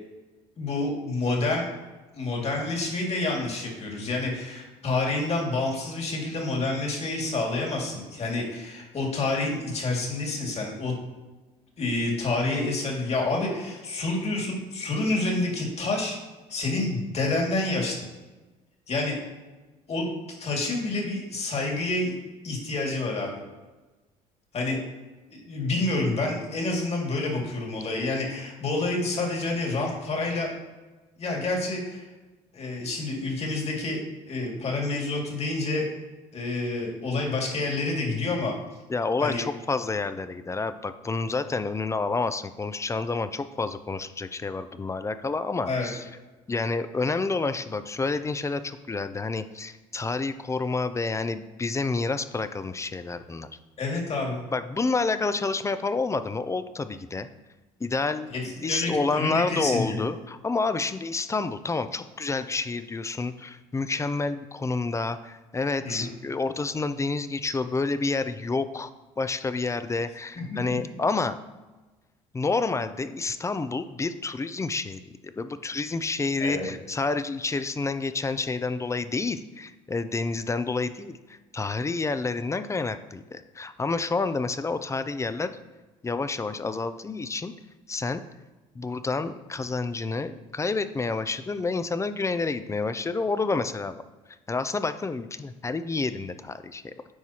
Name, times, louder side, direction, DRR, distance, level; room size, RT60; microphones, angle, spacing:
voice 1, 0.6-1.7 2.1-10.9 11.8-16.2 16.5-18.0 18.9-19.2 19.9-20.1 20.4-22.1 22.4-23.4 24.5-24.8 25.3-30.5 31.2-32.0 32.5-34.0 34.3-35.9 36.3-38.5 39.2-39.4 45.7-45.9 53.8-54.4 58.3-60.0 65.8-66.0 70.4-70.8 76.4-76.7, left 2 dB, 45° left, -1 dB, 2.2 m, -28 dB
voice 2, 38.9-46.0 46.5-53.5 54.5-57.3 57.8-58.3 58.6-68.9 69.2-71.4 72.3-85.6 86.0-87.5 87.9-88.2 88.8-94.0 94.5-96.9, left 3 dB, 20° left, 12 dB, 0.5 m, -29 dB
9.2 x 4.6 x 2.9 m, 1.2 s
supercardioid pair, 75°, 16 cm